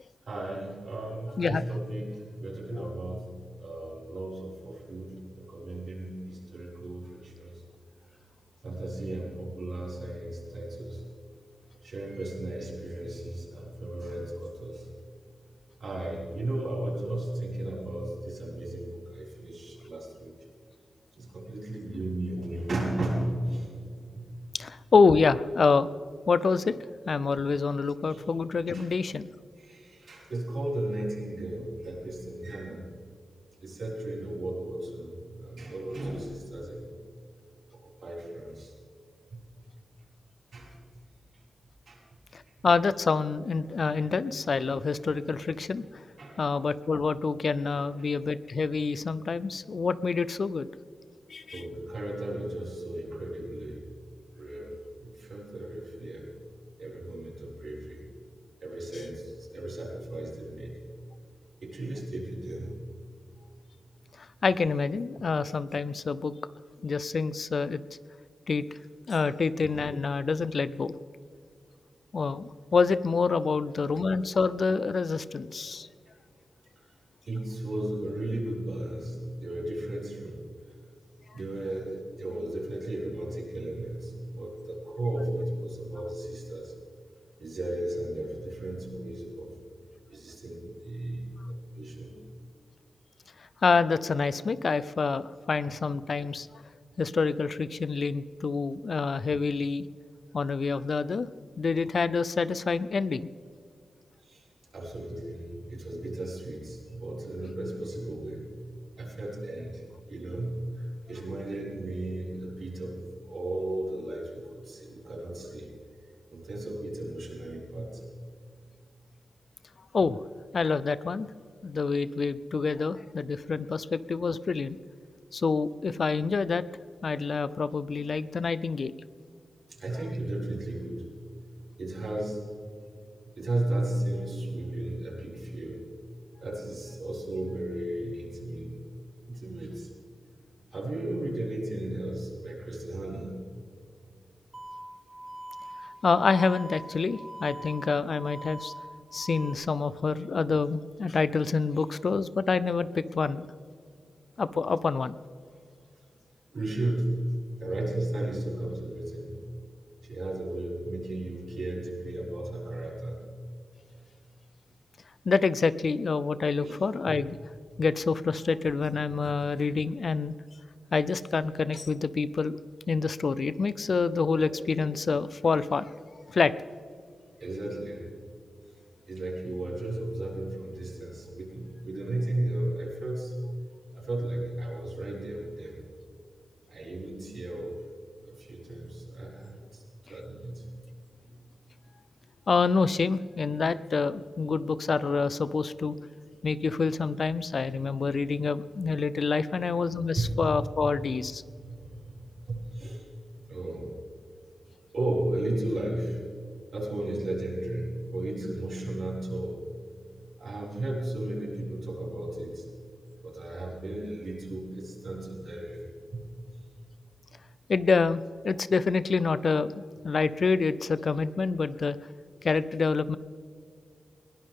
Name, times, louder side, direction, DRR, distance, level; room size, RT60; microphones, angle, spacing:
voice 1, 0.2-3.3 3.6-7.6 8.6-11.0 11.8-14.9 15.8-20.3 21.1-23.7 24.1-24.2 28.1-28.2 28.7-28.9 29.6-32.8 33.6-36.9 37.7-38.7 39.3-39.4 40.5-40.7 41.9-42.0 42.5-42.6 44.0-44.1 46.2-46.4 47.7-48.1 51.5-54.0 54.3-54.7 55.0-56.3 56.8-58.1 58.6-60.8 61.6-62.8 77.3-80.4 81.3-86.8 87.4-89.5 90.1-92.2 95.6-95.7 104.2-104.5 104.7-108.6 109.0-113.0 113.2-115.7 116.3-118.0 129.7-131.0 131.8-132.4 133.2-135.9 136.4-138.9 139.3-139.9 140.7-143.4 156.5-157.2 157.6-159.4 160.0-163.2 166.6-166.8 167.1-167.2 177.4-178.1 179.1-183.3 183.9-185.9 186.7-187.7 188.2-189.8 190.1-190.7 200.2-200.5 200.9-201.0 201.5-203.9 204.9-206.2 206.7-209.6 210.4-212.7 213.2-216.2, right 1 dB, 65° right, -4 dB, 5.7 m, -35 dB
voice 2, 24.5-25.9 26.3-26.8 27.1-29.3 42.6-45.8 46.4-50.7 51.3-51.6 64.4-66.3 66.8-67.8 68.5-68.6 69.1-70.9 72.1-75.9 93.6-96.5 97.0-99.8 100.3-101.3 101.6-103.2 119.9-120.2 120.5-121.3 121.6-124.8 125.3-126.7 127.0-128.9 146.0-148.7 149.1-153.5 154.4-155.2 165.3-167.4 167.8-170.3 170.9-172.6 172.9-175.9 176.3-176.5 192.5-195.9 196.4-201.4 217.7-222.0 222.4-223.2, left 4 dB, 55° left, 16 dB, 0.6 m, -27 dB
sound 1, 144.5-149.5, right 1 dB, 30° right, 1.3 m, -43 dB
21.5 x 18.0 x 3.7 m, 2.2 s
wide cardioid pair, 115°, 0 cm